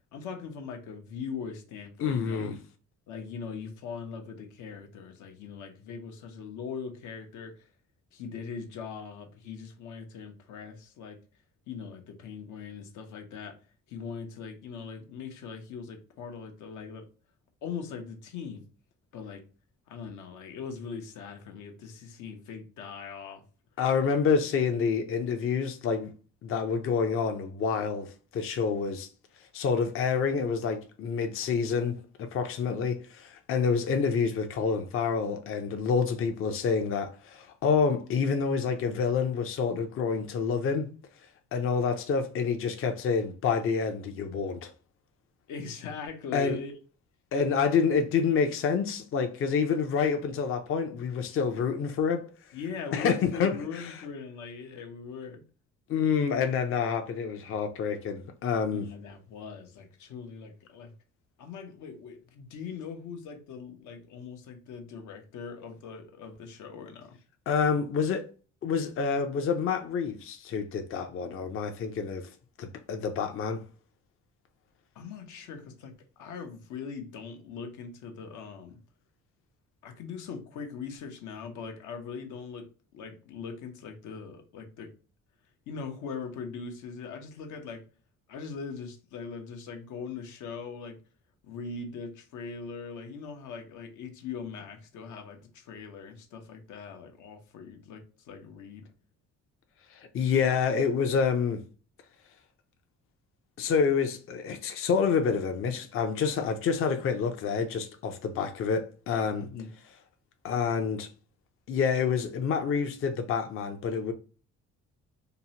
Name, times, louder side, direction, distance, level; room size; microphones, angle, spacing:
voice 1, 0.1-2.5 3.1-7.5 8.1-11.2 11.7-13.5 13.9-17.1 17.6-18.6 19.1-19.4 19.9-23.4 45.5-46.8 52.5-55.4 58.7-60.9 61.4-67.2 75.0-78.8 79.8-82.7 82.9-84.9 85.7-87.8 88.3-91.0 91.4-98.9 109.4-109.7, left 5 dB, 80° left, 0.7 m, -41 dB
voice 2, 2.0-2.6 23.8-26.1 26.4-29.1 29.5-40.9 41.5-44.7 46.3-46.6 47.3-52.2 52.9-54.0 55.9-58.9 67.5-68.2 68.6-72.3 72.6-73.6 99.9-101.6 103.6-109.5 110.4-111.1 111.7-114.1, left 6 dB, 45° left, 0.4 m, -28 dB
2.7 x 2.0 x 2.8 m
cardioid pair, 90°, 30 cm